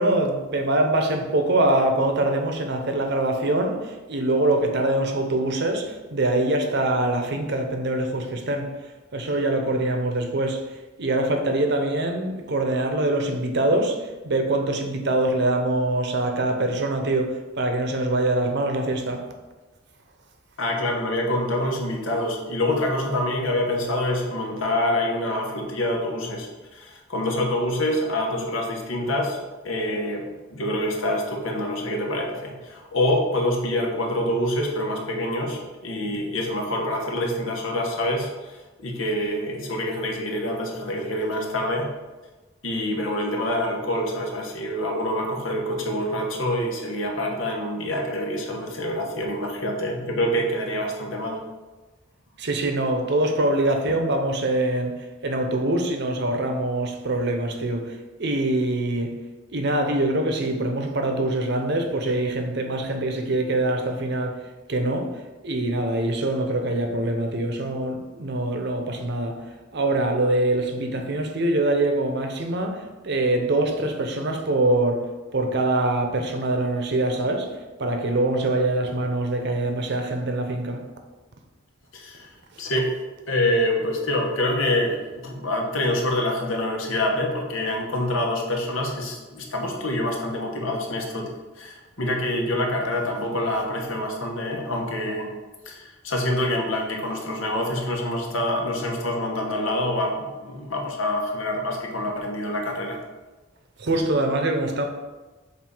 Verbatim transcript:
Bueno, me va en base un poco a cuando tardemos en hacer la grabación y luego lo que tarden los autobuses, de ahí hasta la finca, depende de lo lejos que estén. Eso ya lo coordinamos después. Y ahora faltaría también coordinar lo de los invitados, ver cuántos invitados le damos a cada persona, tío, para que no se nos vaya de las manos la fiesta. Ah, claro, me había contado los invitados. Y luego otra cosa también que había pensado es montar ahí una flotilla de autobuses. Con dos autobuses a dos horas distintas, eh, yo creo que está estupendo, no sé qué te parece. O podemos pillar cuatro autobuses, pero más pequeños, y, y eso mejor para hacerlo a distintas horas, ¿sabes? Y que seguro que hay gente que se quiere ir antes, gente que se quiere ir más tarde. Y, pero bueno, el tema del alcohol, ¿sabes? A ver si alguno va a coger el coche borracho y se guía parda en un día que debería ser una celebración, imagínate. Yo creo que quedaría bastante mal. Sí, sí, no, todos por obligación vamos en, en autobús y nos ahorramos problemas, tío. Y, y nada, tío, yo creo que si ponemos un par de autobuses grandes, pues hay gente, más gente que se quiere quedar hasta el final que no. Y nada, y eso no creo que haya problema, tío, eso no, no, no pasa nada. Ahora, lo de las invitaciones, tío, yo daría como máxima eh, dos, tres personas por, por cada persona de la universidad, ¿sabes? Para que luego no se vaya de las manos de que haya demasiada gente en la finca. Sí, eh, pues tío, creo que ha tenido suerte la gente de la universidad, ¿eh? Porque ha encontrado dos personas que estamos tú y yo bastante motivados en esto, tío. Mira que yo la carrera tampoco la aprecio bastante, ¿eh? Aunque, o sea, siento que en plan que con nuestros negocios que nos hemos estado, nos hemos estado montando al lado va, vamos a generar más que con lo aprendido en la carrera. Justo, además de cómo está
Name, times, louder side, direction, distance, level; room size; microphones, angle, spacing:
voice 1, 0.0-8.7 9.1-10.6 11.0-19.2 52.4-55.0 55.2-59.1 59.5-64.4 64.7-65.1 65.4-69.4 69.7-75.0 75.3-77.5 77.8-80.8 103.8-104.9, right 1 dB, 60° right, 0.8 m, -24 dB
voice 2, 20.6-41.9 42.6-51.4 81.9-82.3 82.6-82.9 83.3-91.3 91.6-95.3 95.6-103.0, left 1 dB, 85° left, 1.2 m, -26 dB
7.5 x 2.7 x 5.5 m
head